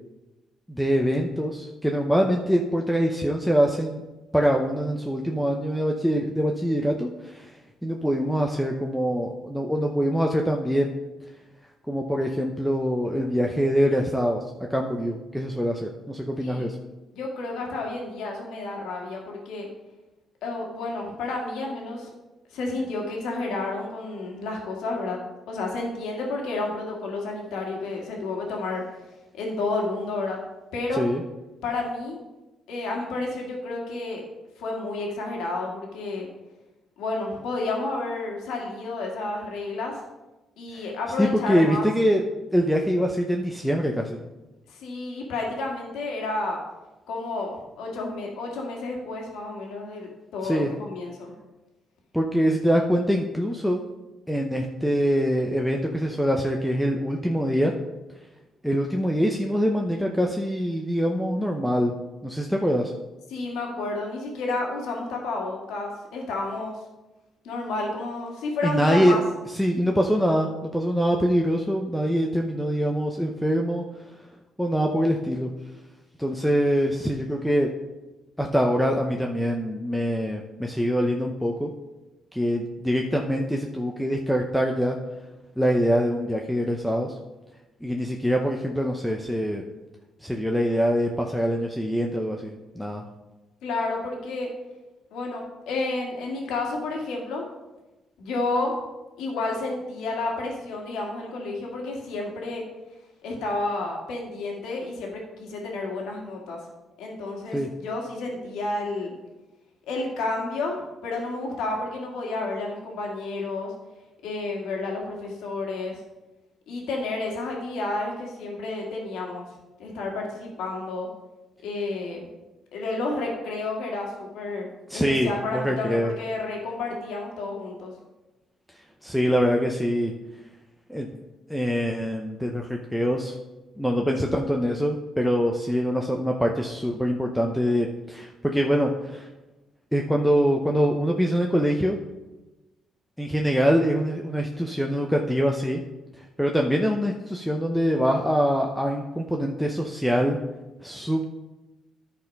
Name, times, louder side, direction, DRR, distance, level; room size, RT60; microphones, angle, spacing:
voice 1, 0.7-4.0 4.3-7.5 7.8-10.9 11.9-14.4 14.7-16.8 31.0-31.2 40.7-40.8 41.2-42.2 42.5-44.2 50.4-50.7 52.1-53.8 54.3-57.7 58.6-61.9 62.2-62.9 68.6-69.2 69.5-73.8 74.6-75.5 76.2-77.7 78.4-81.7 82.3-85.0 85.6-87.1 87.8-89.6 90.2-93.0 107.5-107.7 124.9-126.1 129.0-130.1 130.9-131.2 131.5-133.4 133.8-139.3 139.9-142.0 143.2-145.8 146.1-150.4 150.8-151.3, equal, ahead, 1 dB, 0.7 m, -24 dB
voice 2, 17.1-19.7 20.4-22.1 22.5-25.2 25.5-28.8 29.3-30.4 30.7-31.0 31.6-32.2 32.7-34.2 34.6-36.3 37.0-40.0 40.6-41.9 44.7-46.6 47.1-47.5 47.8-51.3 63.3-66.8 67.4-69.2 93.6-94.5 95.1-97.4 98.2-98.7 99.2-102.6 103.2-106.6 107.0-109.1 109.9-113.7 114.2-116.0 116.7-119.5 119.8-121.1 121.6-122.3 122.7-127.9, left 2 dB, 90° left, 0 dB, 1.8 m, -30 dB
11.0 x 4.2 x 5.3 m, 1.1 s
cardioid pair, 90°, 0 cm